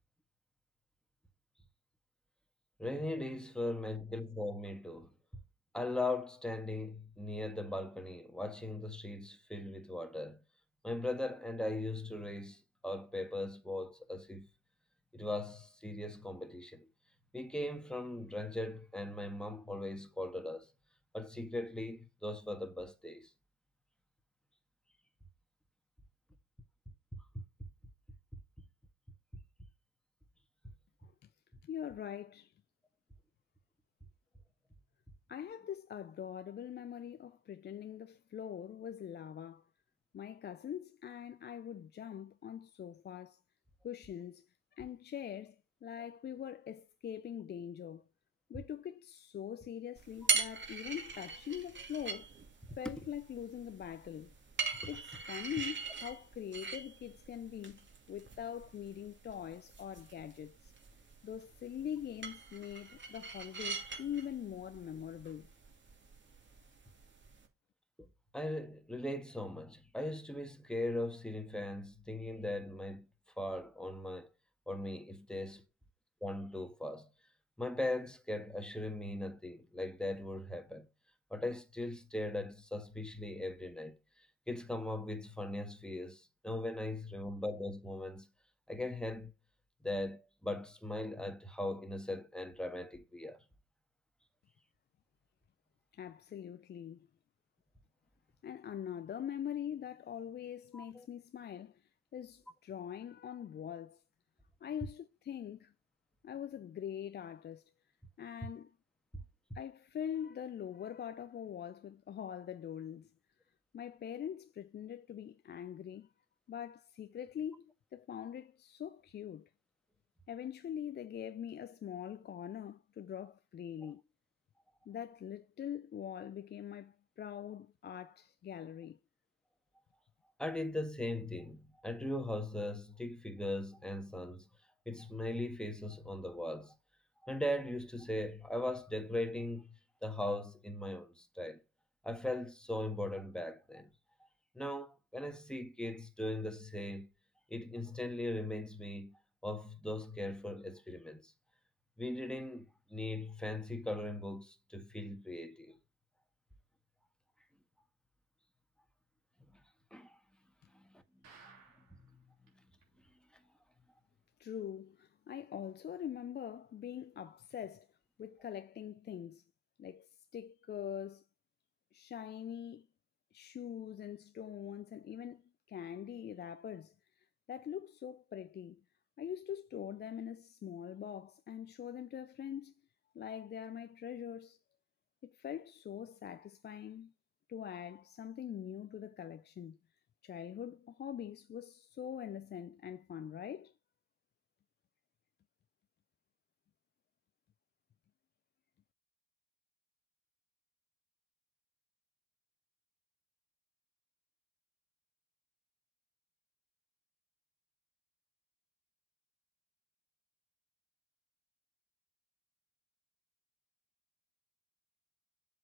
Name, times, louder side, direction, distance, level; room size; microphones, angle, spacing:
voice 1, 2.8-5.1 5.7-10.4 10.8-14.5 15.1-16.9 17.3-20.7 21.1-23.3 27.3-27.4 52.7-53.0 68.0-68.1 68.3-73.1 73.4-74.3 74.7-75.6 76.2-77.1 77.6-80.9 81.3-84.0 84.5-88.3 88.7-89.3 89.8-93.4 100.7-101.1 123.8-123.9 130.4-134.5 134.8-136.7 137.2-141.6 142.0-143.9 144.5-147.1 147.5-149.2 149.4-151.3 152.0-155.8 159.5-159.6 159.9-160.1 160.7-161.0 161.5-161.6 161.9-162.0, left 1 dB, ahead, 1.6 m, -39 dB
voice 2, 31.6-32.5 35.3-39.7 40.1-43.4 43.8-48.1 48.5-52.3 52.8-54.3 54.9-60.7 61.2-65.5 95.9-97.1 98.4-104.0 104.6-105.7 106.2-107.6 108.2-108.7 109.5-113.1 113.7-116.1 116.5-119.5 120.3-124.0 124.9-129.0 164.4-167.9 168.2-169.4 169.8-171.2 171.9-172.9 173.3-175.4 175.7-176.9 177.5-178.8 179.2-182.7 183.1-184.6 185.2-187.1 187.5-189.8 190.2-193.7, left 9 dB, 30° left, 0.5 m, -43 dB
sound 1, 50.0-67.5, right 5 dB, 30° right, 2.4 m, -42 dB
sound 2, 161.2-162.1 162.5-162.6 162.8-162.9 163.4-163.5, right 5 dB, 60° right, 3.2 m, -58 dB
7.5 x 4.5 x 5.6 m
hypercardioid pair, 60°, 35 cm